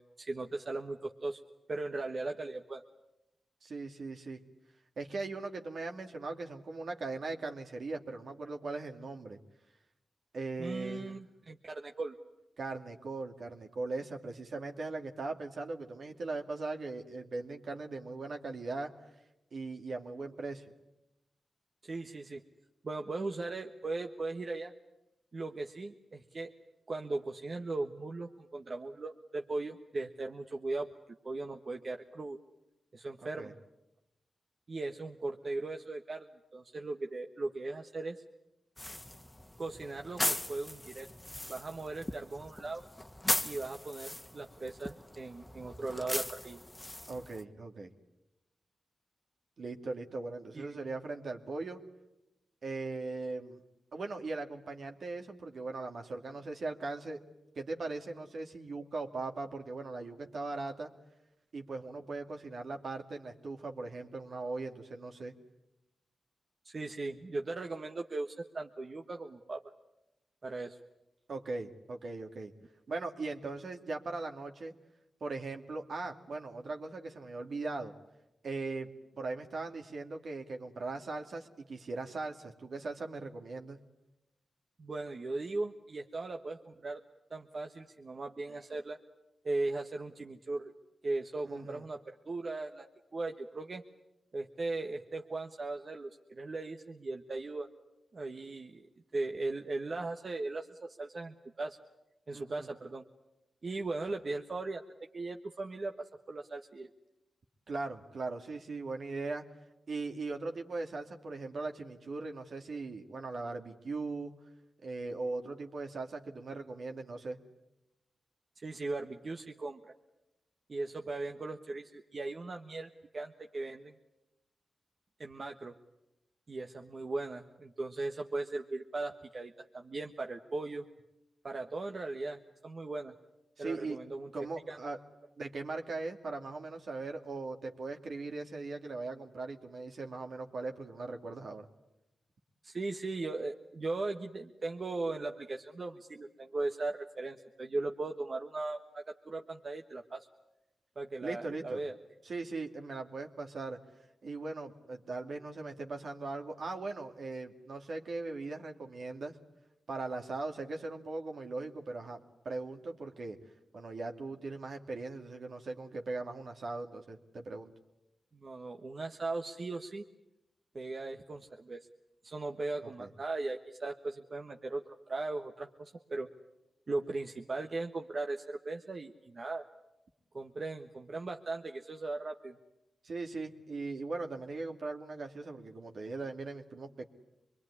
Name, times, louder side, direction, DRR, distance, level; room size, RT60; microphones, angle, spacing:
voice 1, 0.0-1.4 1.7-2.8 10.6-12.2 21.8-22.4 22.8-24.7 25.3-26.5 26.9-30.9 31.2-32.4 32.9-33.6 34.7-38.2 39.6-41.1 41.5-42.8 43.4-46.6 50.5-50.8 66.6-69.6 70.4-70.8 84.8-87.0 87.3-89.0 89.4-90.7 91.0-92.9 93.1-93.8 94.3-97.7 98.1-98.9 99.1-101.8 102.3-103.0 103.6-104.8 105.1-106.9 118.6-119.9 120.7-124.0 125.2-125.8 126.5-130.8 131.4-133.1 133.6-134.3 134.7-134.8 142.6-150.3 150.9-151.9 168.3-170.0 170.7-171.9 172.2-176.3 176.9-179.7 180.3-182.6, right 3 dB, 55° right, 4 dB, 1.3 m, -38 dB
voice 2, 3.6-4.4 5.0-9.4 10.3-11.0 12.6-18.9 19.5-20.6 33.2-33.5 47.1-47.9 49.6-51.8 52.6-53.6 53.9-57.2 57.6-60.9 61.5-65.3 71.3-72.5 72.9-74.7 75.2-77.9 78.4-78.9 79.2-83.8 91.4-91.8 102.3-102.7 107.7-109.4 109.9-114.3 114.8-117.4 133.6-134.0 134.3-135.0 135.4-141.7 151.2-151.8 152.2-153.8 154.2-159.4 159.9-163.4 163.7-167.7 172.8-173.1 183.0-187.1, right 3 dB, 70° right, 4 dB, 2.3 m, -39 dB
sound 1, 38.8-47.4, left 1 dB, 15° left, 1.3 m, -38 dB
25.5 x 22.0 x 9.8 m, 0.93 s
cardioid pair, 50°, 0 cm